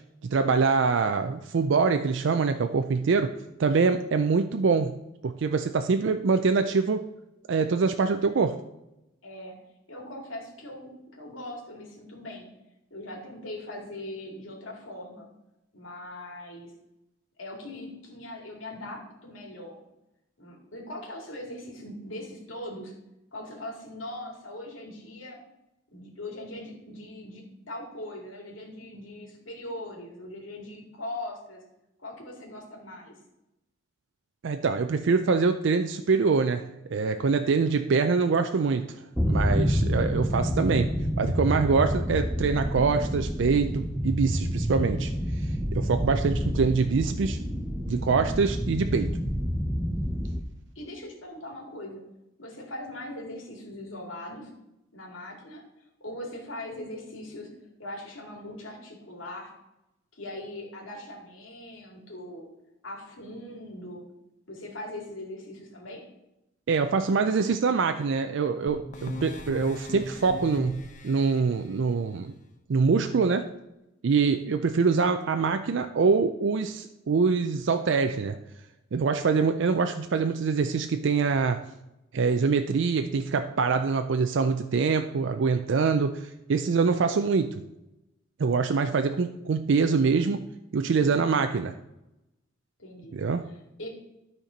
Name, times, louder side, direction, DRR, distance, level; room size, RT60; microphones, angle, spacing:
voice 1, 0.2-3.3 3.6-4.9 5.2-7.0 7.5-8.6 34.4-47.4 47.9-49.2 66.7-72.3 72.7-73.5 74.0-78.4 78.9-81.7 82.1-87.6 88.4-91.8 93.1-93.5, right 5 dB, 65° right, 7 dB, 0.4 m, -24 dB
voice 2, 9.2-9.6 9.9-12.5 12.9-15.3 15.7-16.7 17.4-19.8 20.4-22.9 23.3-25.4 25.9-31.6 32.0-33.2 50.8-52.0 52.4-54.5 54.9-55.6 56.0-57.5 57.8-59.5 60.1-62.5 62.8-64.1 64.5-66.1 90.8-91.4 92.8-93.2 93.5-93.9, left 1 dB, 75° left, 0 dB, 2.4 m, -40 dB
sound 1, 39.2-50.4, equal, ahead, 0.5 m, -28 dB
sound 2, 68.7-71.4, left 1 dB, 40° left, 0.8 m, -38 dB
12.0 x 4.4 x 5.1 m, 0.91 s
head